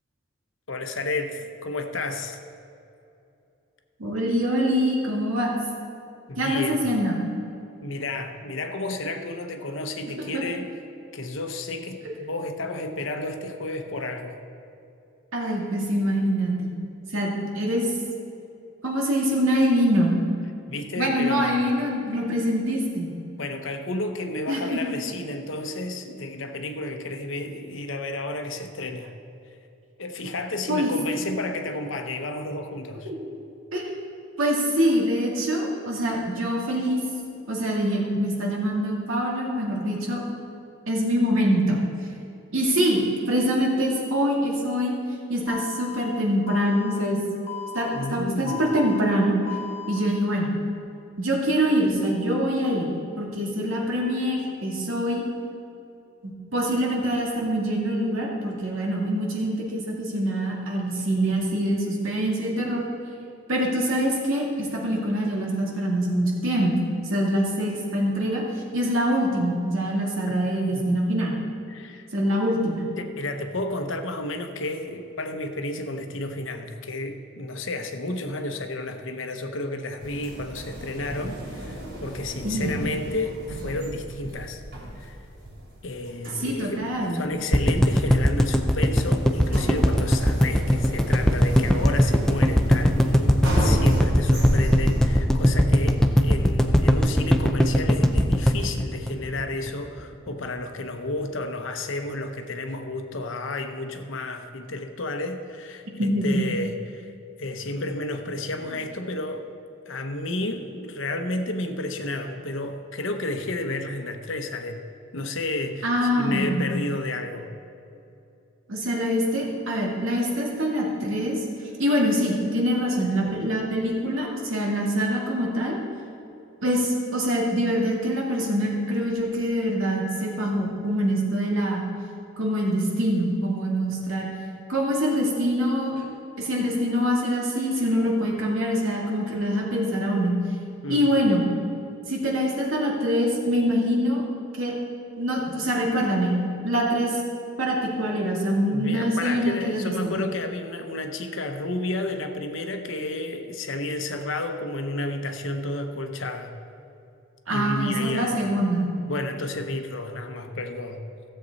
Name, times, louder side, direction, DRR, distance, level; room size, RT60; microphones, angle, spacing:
voice 1, 0.7-2.4 6.3-6.9 7.8-10.7 11.1-14.4 20.7-21.6 23.4-29.2 30.0-33.1 47.9-48.6 70.3-70.4 70.7-70.9 71.7-72.1 73.0-84.6 85.0-85.2 85.8-86.8 87.1-107.1 107.4-109.5 109.9-114.8 115.1-117.5 140.8-141.1 148.6-156.5 157.5-158.4 159.1-161.1, left 2 dB, 65° left, 6 dB, 0.9 m, -31 dB
voice 2, 4.0-5.5 6.4-7.1 10.2-10.4 15.3-16.7 17.1-17.9 18.8-20.2 21.0-23.1 24.5-24.8 30.7-30.9 33.1-33.2 33.7-33.9 34.4-37.0 37.5-40.2 40.9-41.8 42.5-44.9 45.3-47.2 47.7-49.4 49.9-50.5 51.2-52.9 53.2-55.2 56.5-62.8 63.5-66.8 67.0-68.4 68.7-71.3 72.1-72.8 82.4-82.7 86.4-87.2 106.0-106.4 115.8-116.7 118.7-121.4 121.8-125.8 126.6-131.8 132.4-134.3 134.7-136.0 136.4-140.4 140.9-141.5 142.1-144.2 144.6-144.7 145.2-146.3 146.6-147.2 147.6-150.1 157.5-158.9, equal, 85° right, -2 dB, 2.1 m, -24 dB
Alarm, 45.5-46.0 46.5-47.0 47.5-48.0 48.5-49.0 49.5-50.0, left 8 dB, 30° left, 1.2 m, -36 dB
sound 1, 80.0-97.0, equal, 60° right, 3.0 m, -32 dB
sound 2, 87.5-99.7 100.0-100.1 100.3-100.4, equal, 5° left, 0.5 m, -19 dB
15.5 x 7.7 x 4.1 m, 2.7 s
head